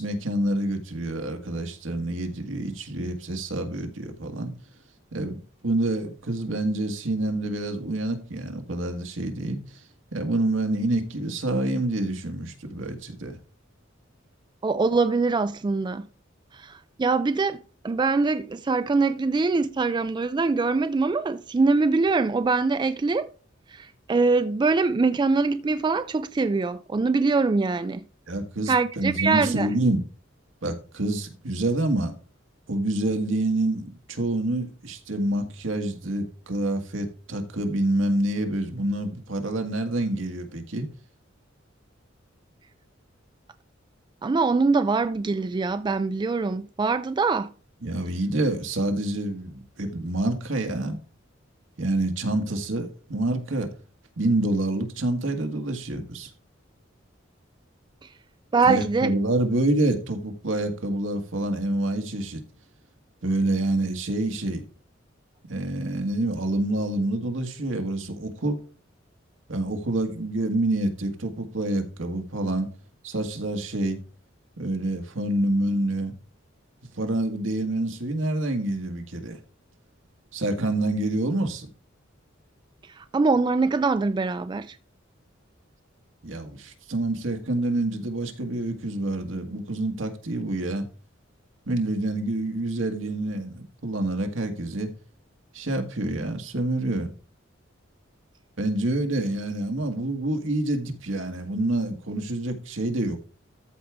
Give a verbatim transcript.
mekanlara götürüyor, arkadaşlarını yediriyor, içiriyor, hepsi hesabı ödüyor falan. E, bunu kız bence Sinem de biraz uyanık yani o kadar da şey değil. Ya bunu ben inek gibi sağayım diye düşünmüştür belki de. O olabilir aslında. Ya bir de ben de Serkan ekli değil Instagram'da, o yüzden görmedim ama Sinem'i biliyorum. O bende ekli. Ee, böyle mekanlara gitmeyi falan çok seviyor. Onu biliyorum yani. Ya kız Her ben gece bir sana yerde. söyleyeyim. Bak kız güzel ama o güzelliğinin çoğunu işte makyajdı, kıyafet, takı bilmem neye böyle. Bunlar bu paralar nereden geliyor peki? Ama onun da var bir gelir ya, ben biliyorum. Vardı da. Ya iyi de sadece bir marka ya. Yani çantası marka. Bin dolarlık çantayla dolaşıyor kız. Belki de Ayakkabılar böyle topuklu ayakkabılar falan envai çeşit. Böyle yani şey şey eee, ne diyeyim alımlı alımlı dolaşıyor ya burası okul. Ben okula gö- mini etek, topuklu ayakkabı falan saçlar şey öyle fönlü mönlü. Bu para değirmenin suyu nereden geliyor bir kere? Serkan'dan geliyor olmasın? ama onlar ne kadardır beraber? Ya üf, tamam Serkan'dan önce de başka bir öküz vardı. Bu kızın taktiği bu ya. Millet yani gü- güzelliğini kullanarak herkesi şey yapıyor ya, sömürüyor. Bence öyle yani ama bu, bu iyice dip yani. Bununla konuşacak şey de yok.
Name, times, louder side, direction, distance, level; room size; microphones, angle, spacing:
voice 1, 0.0-4.5 5.1-9.6 10.1-13.4 28.3-30.0 30.6-32.1 32.7-40.9 47.8-51.0 51.8-53.7 54.2-56.3 58.6-62.4 63.2-64.6 65.5-68.6 69.5-72.7 73.0-74.0 74.6-76.1 77.0-79.4 80.3-81.7 86.2-90.9 91.7-94.9 95.5-97.1 98.6-103.2, right 1 dB, 80° right, 1.6 m, -27 dB
voice 2, 14.6-16.1 16.5-23.3 23.7-28.0 28.7-29.7 44.2-47.5 58.0-58.1 58.5-59.1 82.9-84.8, right 4 dB, 25° right, 0.3 m, -23 dB
13.5 x 4.6 x 3.6 m
head